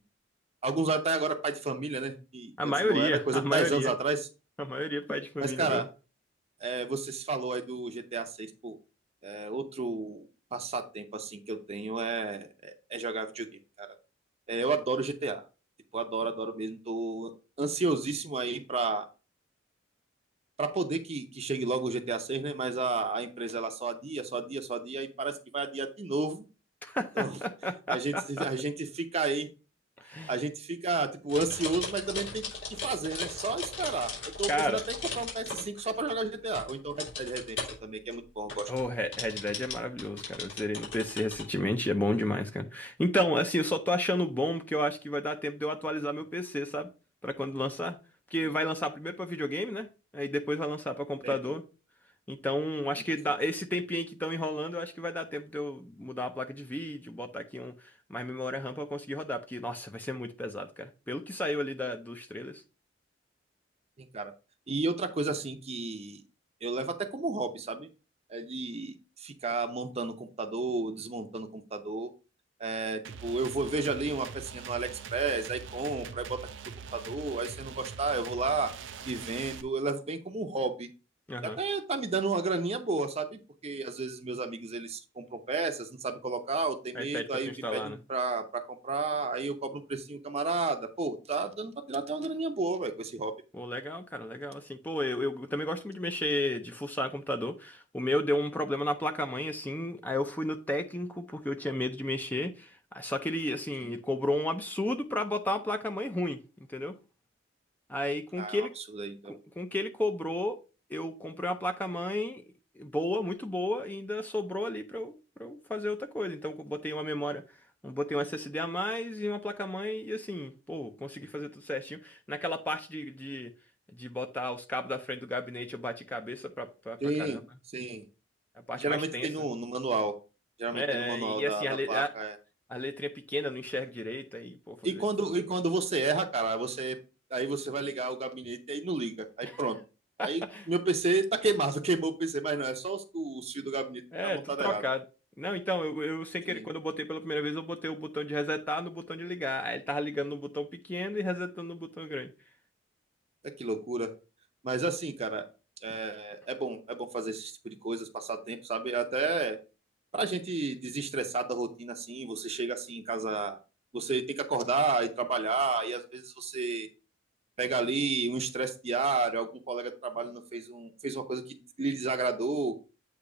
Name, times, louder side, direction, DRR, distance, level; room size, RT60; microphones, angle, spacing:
voice 1, 0.6-4.3 5.4-5.9 6.6-8.8 9.2-13.5 13.8-14.0 14.5-15.4 15.9-17.3 17.6-19.1 20.6-26.4 27.2-27.4 27.9-29.5 30.3-32.4 32.7-34.1 34.4-38.7 51.2-51.4 53.0-53.1 64.1-64.3 64.7-66.2 66.6-67.9 68.3-72.1 72.6-76.4 76.8-78.7 79.0-80.9 81.4-93.3 103.8-104.0 108.4-109.3 127.0-127.4 127.7-128.0 128.7-130.1 130.6-132.4 134.8-137.0 137.3-139.8 140.2-144.8 146.5-146.7 153.6-154.1 154.6-155.5 155.8-159.6 160.1-163.6 163.9-166.9 167.6-172.8, right 3 dB, 35° right, 8 dB, 0.7 m, -32 dB
voice 2, 2.6-3.9 4.6-5.9 26.8-28.5 30.0-30.3 34.5-34.8 38.7-46.9 47.2-48.0 48.3-49.9 50.1-51.6 52.3-57.7 58.1-62.6 81.3-81.6 86.9-88.0 93.5-106.4 106.7-106.9 107.9-108.7 109.3-110.6 110.9-112.4 112.8-117.4 117.8-123.5 124.0-127.4 128.7-129.3 130.7-132.1 132.7-135.0 140.2-140.7 144.1-145.0 145.4-152.3, left 1 dB, 10° left, 6 dB, 0.5 m, -33 dB
sound 1, 31.3-36.2 36.5-37.8 38.1-38.2 38.5-41.4, left 4 dB, 75° left, 4.2 m, -37 dB
sound 2, 73.0-79.6, right 6 dB, 80° right, 0.6 m, -43 dB
8.3 x 2.9 x 5.0 m, 0.32 s
head